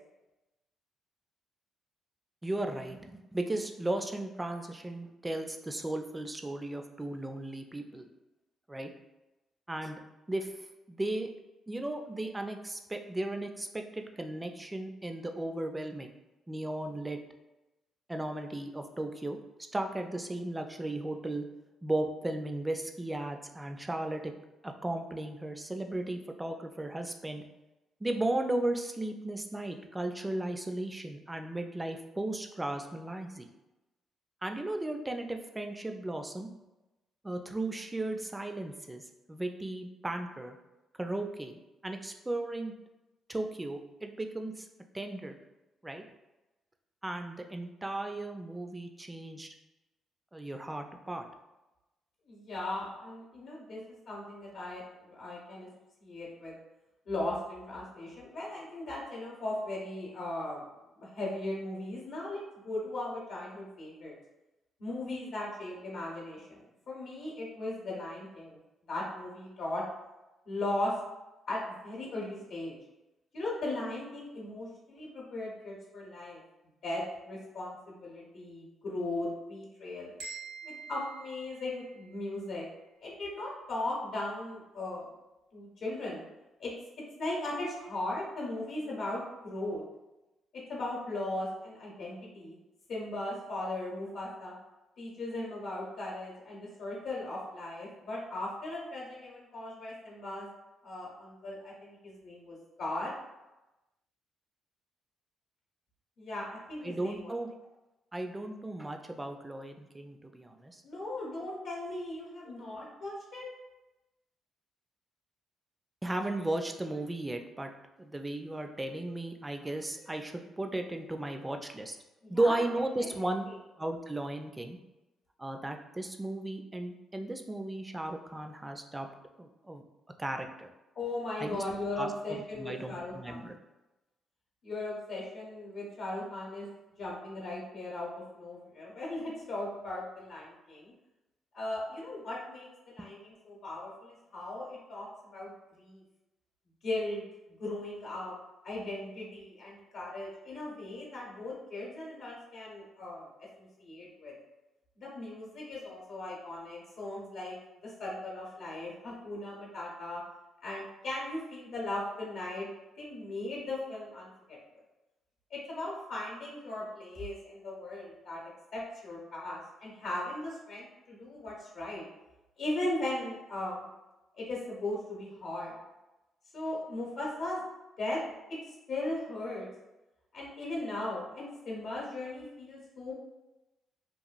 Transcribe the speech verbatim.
You are right, because Lost in Transition tells the soulful story of two lonely people, right? And they, f- they, you know, the unexpected, their unexpected connection in the overwhelming neon lit anonymity of Tokyo, stuck at the same luxury hotel, Bob filming whiskey ads, and Charlotte ac- accompanying her celebrity photographer husband. They bond over sleepless night, cultural isolation, and midlife post Malaysia. And you know, their tentative friendship blossom uh, through shared silences, witty banter, karaoke, and exploring Tokyo. It becomes a tender, right? And the entire movie changed uh, your heart apart. Yeah, and you know, this is something that I I can associate with Lost in Translation. Well, I think that's enough of very uh heavier movies. Now let's go to our childhood favorites. Movies that shaped imagination. For me, it was The Lion King. That movie taught loss at very early stage. You know, The Lion King emotionally prepared kids for life, death, responsibility, growth, betrayal, with amazing music. It did not talk down uh, to children. It's it's like at its heart, the movie is about growth. It's about loss and identity. Simba's father, Mufasa, teaches him about courage and the circle of life. But after a tragic event caused by Simba's uh, uncle, I think his name was Scar. Yeah, I think I his name don't was. know. I don't know much about Lion King, to be honest. No, don't tell me you have not watched it. I haven't watched the movie yet, but the way you are telling me, I guess I should put it into my watch list. Though I Yeah, know this one thing definitely. about the Lion King, uh, that this movie and in this movie, Shah Rukh Khan has dubbed a, a, a character. Oh my I guess god, the your cast obsession I with don't Shah Rukh Khan. remember. Your obsession with Shah Rukh Khan is jumping right here out of nowhere. Well, let's talk about The Lion King. Uh, you know what makes The Lion King so powerful is how it talks about grief, guilt, growing up, identity, and courage in a way that both kids and adults can uh, associate with. The music is also iconic. Songs like The Circle of Life, Hakuna Matata, and Can You Feel the Love Tonight, they made the film unforgettable. It's about finding your place in the world that accepts your past and having the strength to do what's right, even when um, it is supposed to be hard. So Mufasa's death, it still hurts, and even now, and Simba's journey feels so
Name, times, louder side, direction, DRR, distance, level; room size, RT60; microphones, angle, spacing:
voice 1, 2.4-8.1 8.7-8.9 9.7-10.0 10.3-10.5 10.9-11.3 11.7-16.1 16.5-17.2 18.1-19.4 19.7-21.5 21.8-24.3 24.6-27.4 28.0-33.5 34.4-36.5 37.2-39.0 39.3-40.6 41.0-42.7 43.3-44.7 44.9-45.4 45.8-46.0 47.0-49.5 50.3-51.2 106.8-107.5 108.1-110.8 116.0-117.7 118.0-122.0 122.3-123.5 123.8-124.8 125.4-129.1 129.4-129.8 130.2-130.7 131.4-131.6 132.0-133.6, right 1 dB, 15° right, 5 dB, 0.3 m, -35 dB
voice 2, 52.3-53.8 54.1-55.7 56.0-56.5 57.1-60.6 61.0-64.2 64.8-68.6 68.9-69.8 70.5-70.9 71.5-72.8 73.3-76.4 76.8-80.1 80.6-82.6 83.0-85.1 85.5-86.2 86.6-86.7 87.2-89.8 90.7-92.5 92.9-94.5 95.0-100.5 100.8-103.1 106.2-107.3 110.8-113.5 122.2-122.6 123.0-123.1 123.5-123.6 130.9-133.5 134.6-136.7 137.0-140.9 141.5-146.0 146.8-147.2 147.6-148.4 148.6-154.3 155.0-157.6 157.8-160.2 160.6-162.7 163.0-164.6 165.5-168.4 168.7-172.0 172.6-173.9 174.4-175.7 176.5-177.6 178.0-178.2 178.9-179.7 180.3-183.1, left 2 dB, 70° left, -4 dB, 0.8 m, -38 dB
sound 1, 80.2-82.2, right 4 dB, 85° right, 1.1 m, -46 dB
2.9 x 2.2 x 2.4 m, 0.99 s
cardioid pair, 90°, 0 cm